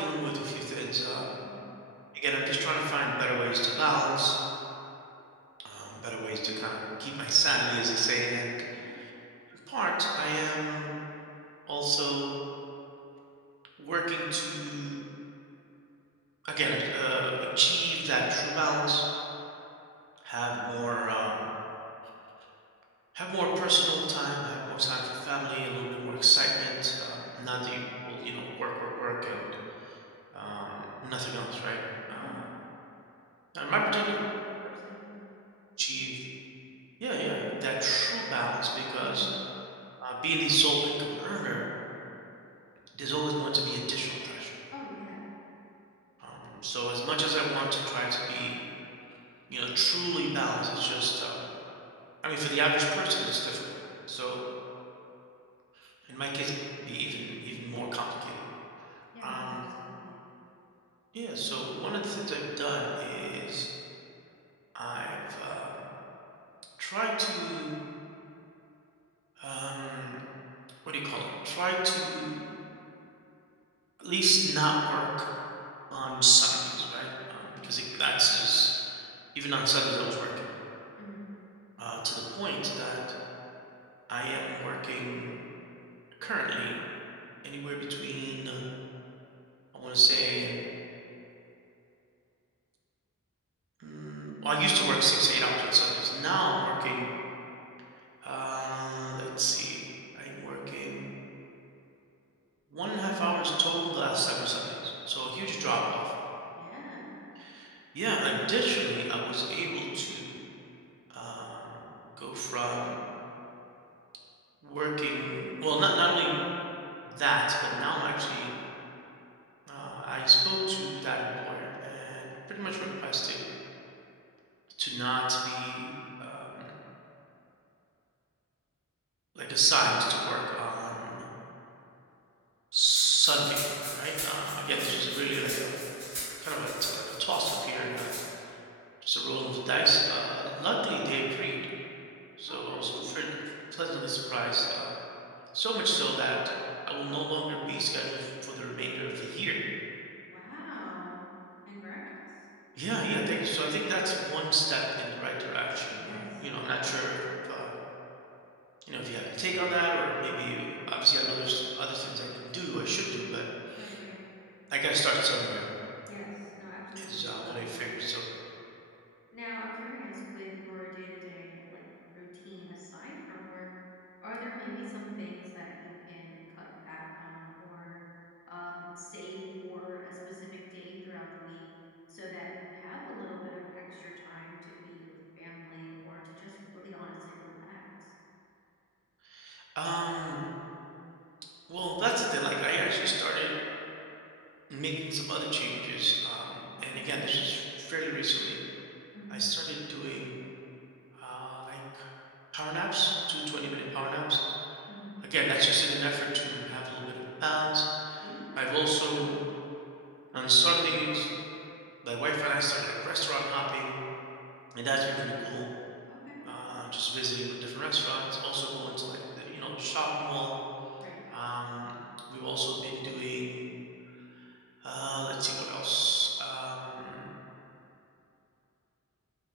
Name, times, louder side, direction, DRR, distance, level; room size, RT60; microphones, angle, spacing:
voice 1, 0.0-1.4 2.1-4.4 5.6-9.1 9.5-10.9 11.7-12.4 13.8-15.0 16.4-19.1 20.2-21.5 23.1-27.8 28.0-29.5 29.9-30.0 30.3-31.8 32.1-32.4 33.5-34.1 34.6-34.7 35.8-36.2 37.0-39.3 40.0-41.7 43.0-44.5 46.2-48.6 49.5-51.5 52.2-53.8 54.1-54.4 55.8-56.5 56.8-58.4 58.8-59.6 61.1-63.7 64.7-65.8 66.8-67.8 69.4-70.2 70.9-72.4 74.0-75.3 75.9-79.1 79.3-80.5 81.8-83.0 84.1-85.4 86.2-86.7 87.4-88.6 89.7-90.6 93.8-97.1 98.2-99.9 100.1-101.1 102.7-106.1 107.4-110.4 111.1-111.8 112.2-113.0 114.6-116.4 117.0-118.5 119.7-123.4 124.8-126.7 129.4-131.3 132.7-135.8 136.4-138.1 139.0-141.6 142.4-143.4 143.8-145.0 145.5-146.4 146.9-149.6 152.8-157.2 157.5-157.7 158.9-164.0 164.7-165.7 167.0-168.3 189.2-190.5 191.7-193.5 194.7-198.6 199.3-200.3 201.1-202.1 202.5-204.4 205.3-208.3 208.6-209.4 210.3-211.3 212.0-214.0 214.7-215.7 216.5-220.5 221.3-221.9 222.3-223.8 224.8-227.3, right 3 dB, 55° right, -1 dB, 0.4 m, -30 dB
voice 2, 32.1-32.4 33.7-35.2 39.0-39.4 44.7-45.3 56.0-56.2 59.1-60.2 77.3-77.6 81.0-81.2 105.6-105.9 106.5-107.1 134.6-135.0 140.6-141.0 142.5-143.1 150.3-151.2 151.7-152.5 156.0-156.5 163.8-164.2 166.1-167.8 169.3-171.8 172.1-173.7 174.2-178.0 178.5-181.6 182.1-188.1 196.7-196.9 199.1-199.3 204.9-205.1 208.2-208.6 216.1-216.5 221.0-221.2, left 1 dB, 55° left, -5 dB, 0.5 m, -45 dB
Rattle (instrument), 132.9-137.6 137.9-138.2, right 1 dB, 30° right, 0.8 m, -39 dB
3.1 x 2.1 x 2.5 m, 2.9 s
head